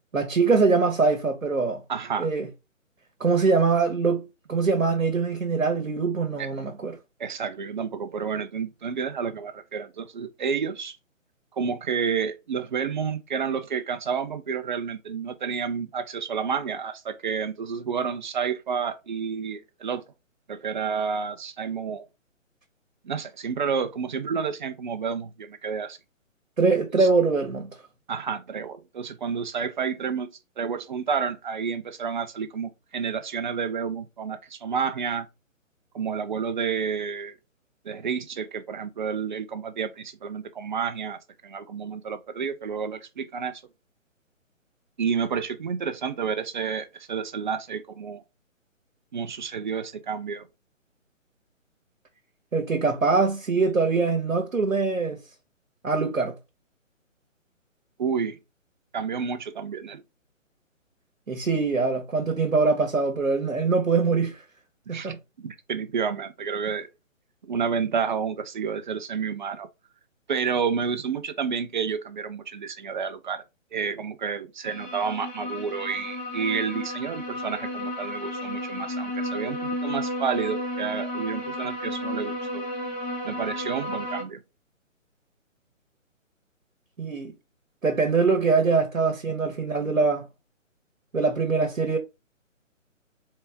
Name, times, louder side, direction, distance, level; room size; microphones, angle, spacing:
voice 1, 0.1-1.8 2.2-2.5 3.2-7.0 26.6-27.7 52.5-55.2 55.8-56.3 61.3-64.4 64.9-65.2 87.0-87.3 87.8-90.3 91.1-92.0, right 4 dB, 80° right, 1.3 m, -23 dB
voice 2, 1.9-2.3 6.4-6.5 7.2-11.0 11.6-20.0 20.5-22.1 23.0-26.0 26.9-27.1 28.1-30.3 30.6-35.3 35.9-37.4 37.8-43.6 45.0-48.2 49.1-50.5 58.0-58.4 58.9-60.0 64.9-66.9 67.4-69.7 70.3-73.4 73.7-82.7 83.2-84.4, right 6 dB, 35° right, 0.7 m, -30 dB
sound 1, 74.6-84.2, left 1 dB, 5° left, 0.8 m, -32 dB
4.3 x 3.6 x 3.4 m
figure-of-eight pair, 140°, 40 cm